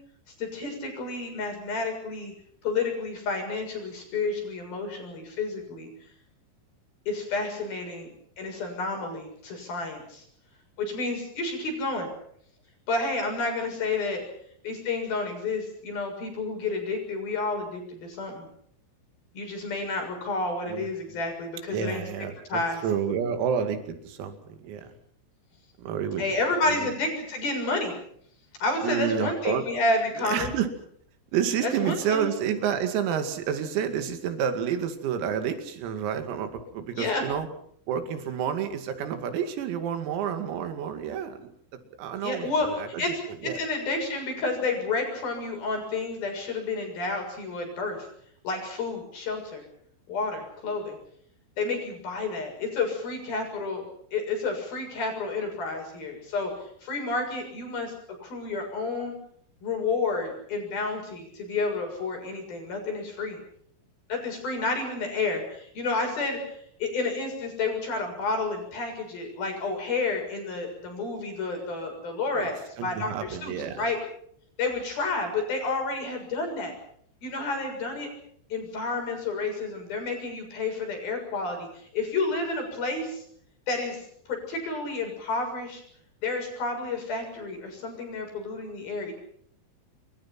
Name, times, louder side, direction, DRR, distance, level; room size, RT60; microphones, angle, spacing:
voice 1, 0.4-2.3 2.6-5.9 7.1-8.1 8.4-10.2 10.8-12.1 12.9-14.2 14.6-18.5 19.3-22.0 22.5-22.8 26.2-27.9 28.6-30.5 31.6-32.3 37.0-37.2 42.2-42.7 43.0-43.1 43.4-48.0 48.4-49.7 50.1-51.0 51.6-53.8 54.1-56.5 56.8-57.9 58.2-59.1 59.6-63.4 64.1-66.4 66.8-74.0 74.6-76.7 77.2-78.1 78.5-83.2 83.7-85.8 86.2-89.1, left 3 dB, 45° left, 3 dB, 8.5 m, -30 dB
voice 2, 21.7-24.9 25.8-26.4 26.7-26.9 28.8-29.7 30.2-30.7 31.3-37.5 37.9-43.0 43.4-43.6 72.4-72.5 72.8-73.8, right 8 dB, 90° right, 7 dB, 5.2 m, -29 dB
28.0 x 24.0 x 6.1 m, 0.65 s
omnidirectional pair, 6.0 m